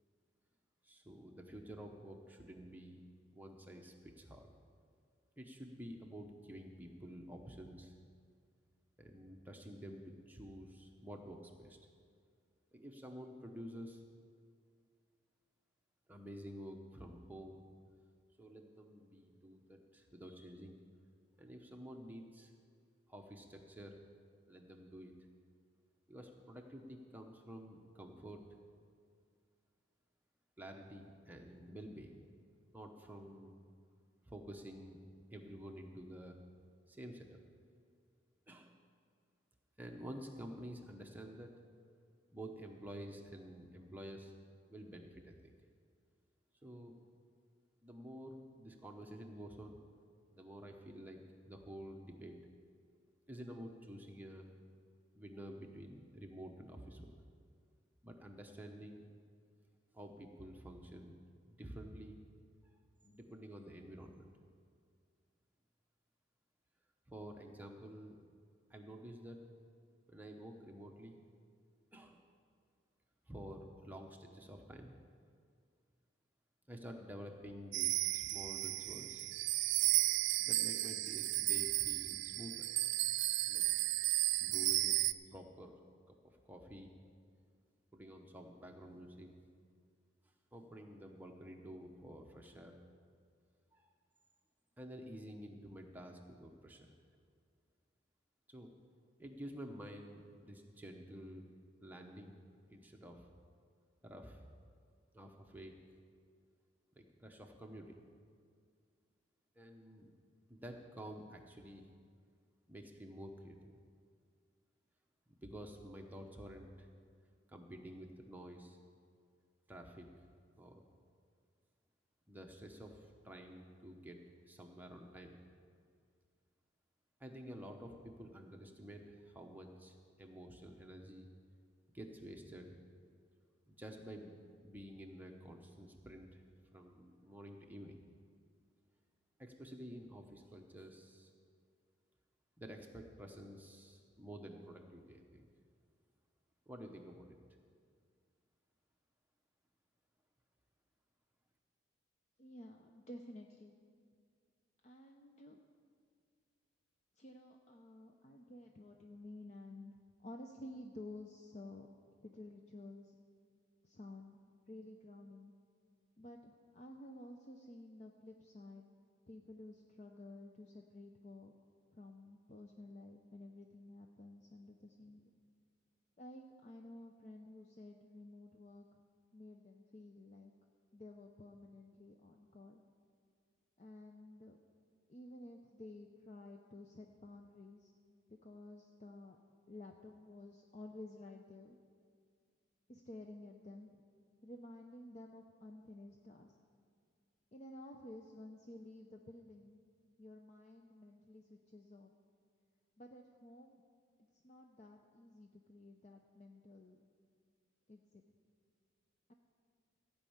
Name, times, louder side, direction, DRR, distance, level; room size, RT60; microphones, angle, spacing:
voice 1, 0.8-3.0 3.3-4.5 5.4-7.9 9.0-10.0 10.3-11.8 12.7-14.0 16.1-17.6 18.4-20.8 21.4-22.5 23.1-23.9 24.5-25.1 26.1-28.4 30.6-32.2 32.7-33.5 34.3-35.0 35.3-36.4 36.9-37.4 38.5-38.7 39.8-41.6 42.3-44.3 44.7-45.5 46.6-46.9 47.8-49.8 50.3-51.2 51.5-52.4 53.3-54.5 55.1-57.1 58.0-59.1 59.9-61.1 61.5-62.2 63.0-64.3 67.1-68.2 68.7-69.5 70.1-71.2 71.9-72.2 73.3-74.9 76.7-79.3 80.5-82.7 83.5-83.7 84.4-85.0 85.3-85.8 86.1-86.9 87.9-89.3 90.5-92.8 93.7-93.9 94.8-96.9 98.5-98.7 99.2-101.5 101.8-102.3 102.7-103.3 104.0-104.4 105.1-105.7 106.9-108.0 109.5-110.1 110.5-111.8 112.7-113.8 115.3-116.9 117.5-118.8 119.7-120.1 120.6-120.8 122.3-124.2 124.5-125.4 127.2-131.3 131.9-132.8 133.7-136.4 136.7-138.0 139.4-141.3 142.6-145.5 146.7-147.3, equal, 10° right, 2 dB, 0.9 m, -50 dB
sound 1, 77.7-85.1, right 18 dB, 70° right, 0.3 m, -34 dB
voice 2, 152.4-153.7 154.8-155.6 157.2-159.9 160.2-161.9 162.2-163.2 163.8-164.4 164.7-165.5 166.2-168.9 169.3-171.5 171.9-175.3 176.2-179.0 179.3-180.5 180.9-182.8 183.8-184.6 185.1-187.9 188.3-189.4 189.7-191.8 192.9-194.0 194.4-196.5 197.5-199.8 200.2-202.1 203.0-203.8 204.4-207.0 207.9-208.2 209.3-209.4, left 1 dB, 35° left, 3 dB, 0.6 m, -53 dB
15.0 x 5.5 x 8.7 m, 2.1 s
head